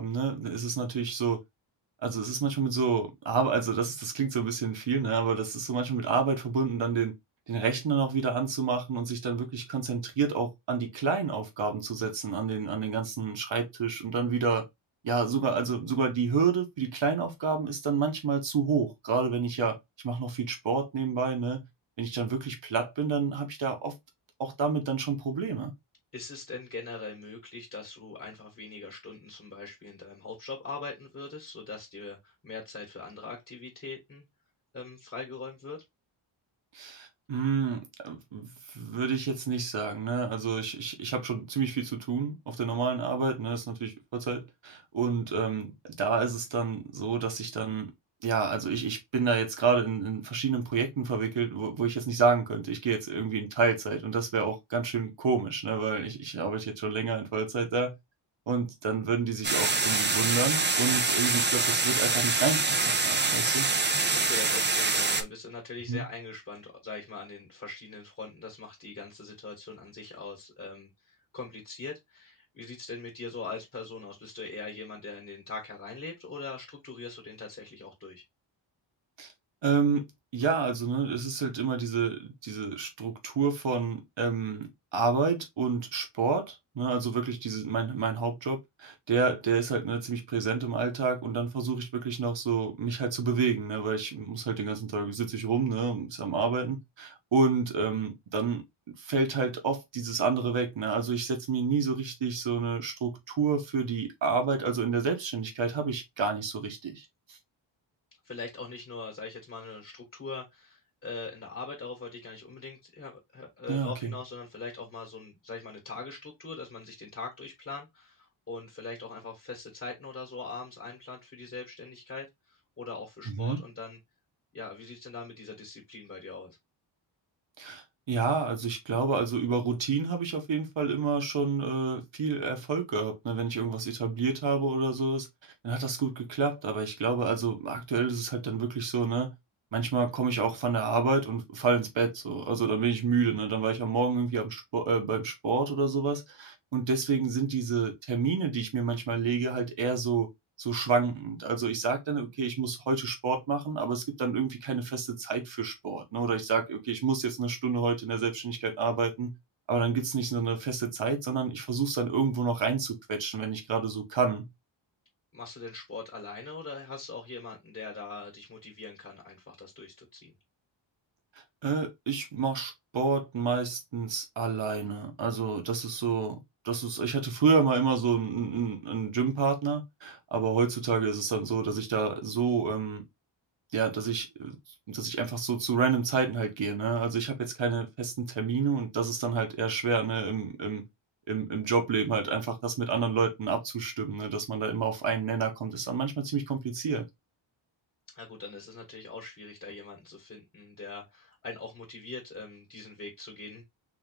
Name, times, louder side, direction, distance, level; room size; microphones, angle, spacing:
voice 1, 0.0-1.4 2.0-7.1 7.5-14.6 15.0-19.8 20.0-21.6 22.0-23.9 24.4-25.7 36.7-47.9 48.2-57.9 58.5-63.7 65.9-66.0 79.2-79.3 79.6-80.1 80.3-98.6 99.0-107.0 113.7-114.1 123.3-123.6 127.6-135.3 135.6-139.3 139.7-150.3 150.6-159.3 159.7-164.5 171.6-176.4 176.6-183.0 183.7-184.6 184.9-190.8 191.3-197.0, right 5 dB, 65° right, 1.4 m, -29 dB
voice 2, 26.1-34.2 34.7-35.8 64.2-78.2 108.2-124.0 124.5-126.6 165.3-170.3 198.1-203.6, left 4 dB, 25° left, 1.8 m, -42 dB
sound 1, 59.4-65.2, right 3 dB, 20° right, 0.7 m, -25 dB
3.8 x 3.2 x 3.2 m
wide cardioid pair, 105°, 48 cm